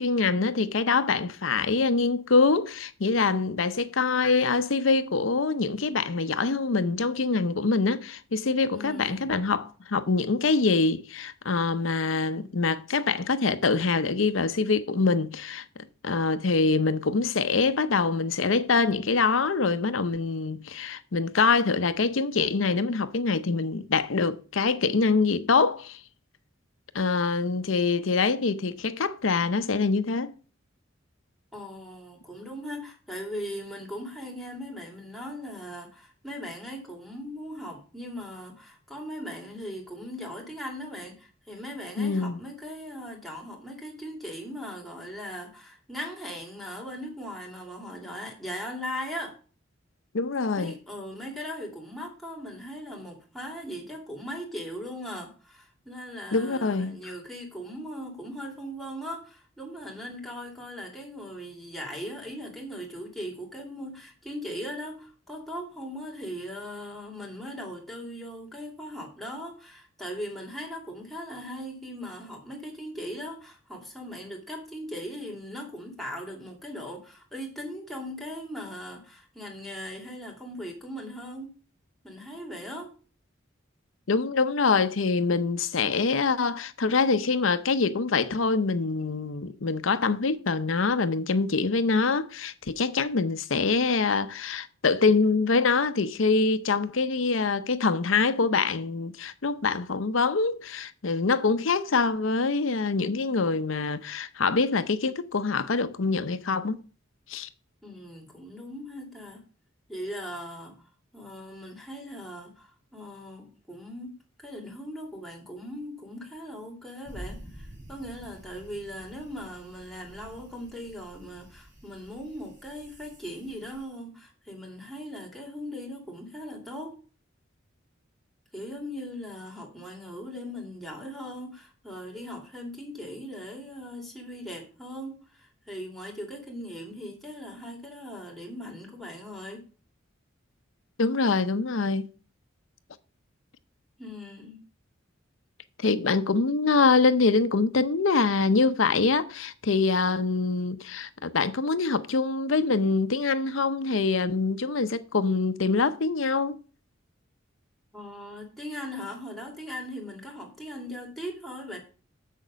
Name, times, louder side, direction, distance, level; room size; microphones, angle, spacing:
voice 1, 0.0-15.6 16.0-26.0 26.9-30.3 42.0-42.4 50.1-50.7 56.3-57.0 84.1-106.8 107.3-107.5 141.0-142.1 145.8-156.6, left 4 dB, 80° left, 0.7 m, -25 dB
voice 2, 8.7-9.4 27.8-28.3 31.5-49.3 50.5-81.5 82.0-82.9 107.8-109.4 109.9-110.8 111.1-127.0 128.5-139.6 144.0-144.6 157.9-161.8, equal, ahead, 2.5 m, -39 dB
sound 1, 117.0-123.8, equal, 65° right, 5.0 m, -48 dB
7.3 x 6.5 x 5.1 m
head